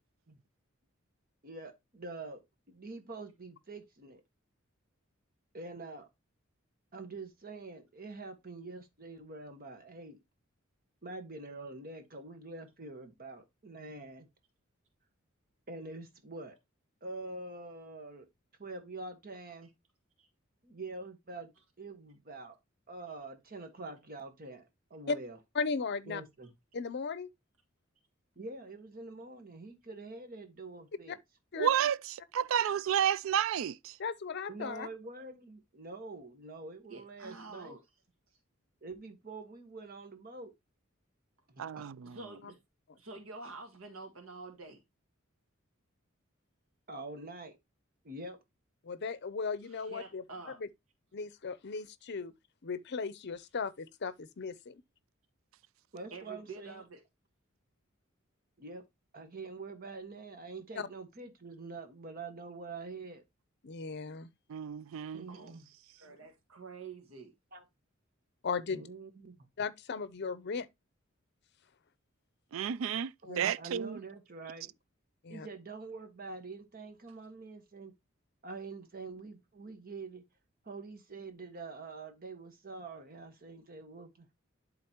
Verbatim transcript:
Yeah, the he supposed to be fixing it, and uh, I'm just saying it happened yesterday around about eight. Might been earlier than that because we left here about nine, and it's what uh twelve y'all time. Yeah, it was about it was about uh ten o'clock y'all time. Oh, In well, the morning or at night? listen. In the morning? Yeah, it was in the morning. He could have had that door Yeah, that's fixed. sure that- What? I thought it was last night. That's what I No, thought. it wasn't. No, no, it Yeah. wasn't last night. Oh. It before we went on the boat. Um, So, so your house been open all day? All night. Yep. Well, they well, you know what? The Shut up. apartment needs to needs to replace your stuff if stuff is missing. That's what Every I'm bit saying. of it. Yep. I can't worry about it now. I ain't take No. no pictures, nothing, but I know what I had. Yeah. Mm-hmm. Mm-hmm. Girl, that's crazy. Or did Mm-hmm. deduct some of your rent? Mm-hmm. Yeah, That I know too. that's right. He Yeah. said, "Don't worry about it. Anything come on missing or anything, we we get it." Police said that uh, uh they were sorry. I think they were.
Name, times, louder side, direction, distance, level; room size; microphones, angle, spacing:
voice 1, 1.4-2.4 2.7-4.2 5.5-6.1 6.9-10.2 11.0-14.3 15.7-16.6 17.0-18.2 18.6-19.7 20.6-21.5 21.8-22.6 22.9-25.4 26.1-26.5 28.3-31.2 34.5-37.8 38.8-40.5 41.5-41.8 46.9-47.6 48.0-48.4 55.9-56.8 58.6-58.8 59.1-63.2 65.1-65.7 67.5-67.6 68.7-69.5 73.2-74.7 75.3-77.9 78.4-80.2 80.6-84.3, right 3 dB, 45° right, 1.4 m, -45 dB
voice 2, 25.5-26.2 26.7-27.3 31.1-31.2 31.5-31.7 34.0-34.9 48.8-50.7 51.1-52.3 52.6-54.8 60.8-60.9 63.6-64.3 68.4-68.8 69.6-70.7 73.3-73.4 75.2-75.5, left 5 dB, 55° left, 0.6 m, -36 dB
voice 3, 31.6-32.0 32.3-34.0 41.6-42.2 64.5-65.3 72.5-74.0, right 9 dB, 70° right, 0.3 m, -31 dB
voice 4, 36.9-37.8 42.0-42.6 42.9-44.8 49.9-50.6 56.1-57.0 65.3-65.5 66.0-67.3, right 3 dB, 90° right, 1.7 m, -47 dB
11.5 x 3.9 x 2.9 m
head